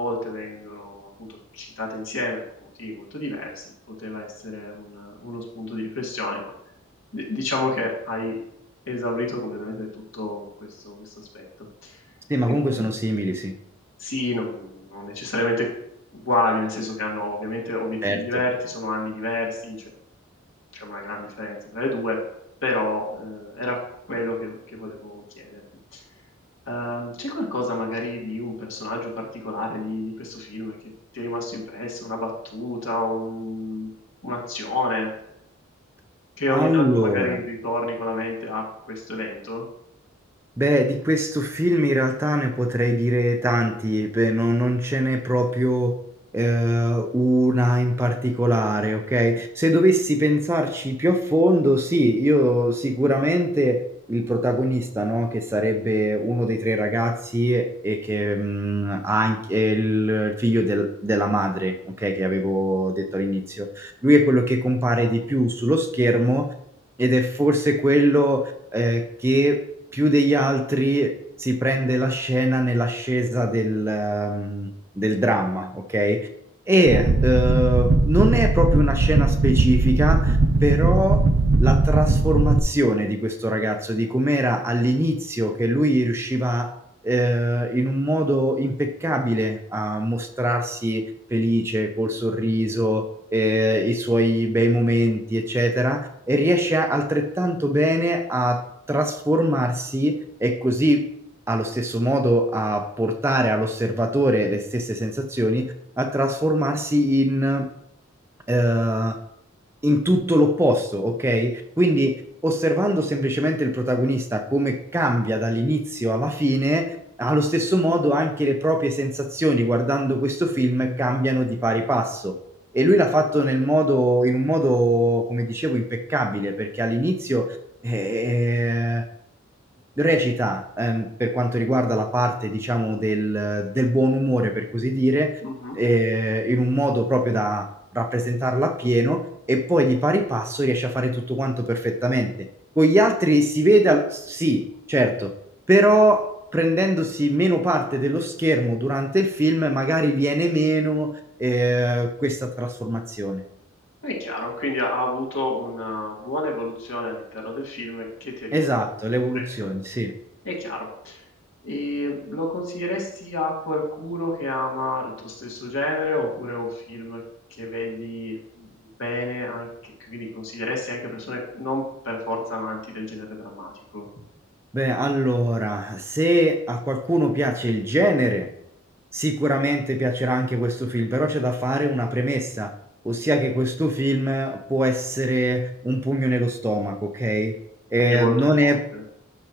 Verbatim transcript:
a volte vengono appunto citate insieme per motivi molto diversi, poteva essere un, uno spunto di riflessione. D- diciamo che hai esaurito completamente tutto questo, questo aspetto. Sì, ma comunque sono simili, sì. Sì, non, non necessariamente uguali, nel senso che hanno ovviamente obiettivi certo. diversi, sono anni diversi, cioè, c'è una grande differenza tra le due, però eh, era quello che, che volevo chiederti. Uh, c'è qualcosa magari di un personaggio particolare di, di questo film che ti è rimasto impresso, una battuta, un, un'azione, che ogni tanto Allora, magari ritorni con la mente a questo evento? beh, di questo film in realtà ne potrei dire tanti, beh, non, non ce n'è proprio eh, una in particolare, ok? Se dovessi pensarci più a fondo, sì, io sicuramente il protagonista, no, che sarebbe uno dei tre ragazzi e che mh, ha anche è il figlio del- della madre, ok, che avevo detto all'inizio. Lui è quello che compare di più sullo schermo ed è forse quello eh, che più degli altri si prende la scena nell'ascesa del, ehm, del dramma, ok? E eh, non è proprio una scena specifica, però la trasformazione di questo ragazzo, di com'era all'inizio, che lui riusciva eh, in un modo impeccabile a mostrarsi felice, col sorriso, eh, i suoi bei momenti, eccetera, e riesce altrettanto bene a trasformarsi e così allo stesso modo a portare all'osservatore le stesse sensazioni, a trasformarsi in, eh, in tutto l'opposto, ok? Quindi osservando semplicemente il protagonista come cambia dall'inizio alla fine, allo stesso modo anche le proprie sensazioni guardando questo film cambiano di pari passo. E lui l'ha fatto nel modo, in un modo, come dicevo, impeccabile, perché all'inizio eh, recita, ehm, per quanto riguarda la parte, diciamo, del, del buon umore, per così dire, Mhm. eh, in un modo proprio da rappresentarla appieno, e poi di pari passo riesce a fare tutto quanto perfettamente. Con gli altri si vede, al- sì, certo, però prendendosi meno parte dello schermo durante il film, magari viene meno eh, questa trasformazione. È chiaro, quindi ha avuto una buona evoluzione all'interno del film che ti è Esatto, le rimasto impresso. evoluzioni, sì. È chiaro. E lo consiglieresti a qualcuno che ama il tuo stesso genere oppure è un film che vedi bene, anche, quindi consiglieresti anche a persone non per forza amanti del genere drammatico? Beh, allora, se a qualcuno piace il genere, sicuramente piacerà anche questo film, però c'è da fare una premessa, ossia che questo film può essere un pugno nello stomaco, ok? È Eh, molto non è forte.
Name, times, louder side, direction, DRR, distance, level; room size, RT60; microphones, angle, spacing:
voice 1, 0.0-6.5 7.1-8.4 8.9-11.4 11.8-11.9 12.5-12.8 13.1-13.3 14.0-15.7 16.1-19.9 20.7-22.2 22.6-23.8 24.1-25.6 25.9-26.0 26.7-30.8 31.1-33.9 34.2-35.1 36.4-39.6 135.4-135.8 154.0-158.6 159.3-159.4 160.4-161.2 161.6-167.2 167.5-174.1 188.0-188.3 188.6-189.0, left 2 dB, 75° left, -2 dB, 2.0 m, -29 dB
voice 2, 12.3-13.5 18.0-18.2 36.5-37.4 40.6-45.9 46.3-53.8 54.1-66.5 67.0-69.6 69.9-71.1 71.4-74.7 75.0-76.3 76.7-81.2 81.6-86.7 87.0-93.0 93.3-98.6 98.9-101.1 101.5-107.7 108.5-109.2 109.8-122.3 122.7-127.6 127.8-129.0 130.0-135.4 135.8-137.7 137.9-139.2 139.5-142.3 142.8-145.3 145.7-153.4 158.5-160.1 174.7-178.5 179.1-182.7 183.0-187.6 187.9-188.8, equal, 10° right, 5 dB, 0.5 m, -22 dB
sound 1, 76.9-82.6, right 3 dB, 60° right, 0.5 m, -19 dB
12.0 x 5.9 x 3.1 m, 0.79 s
head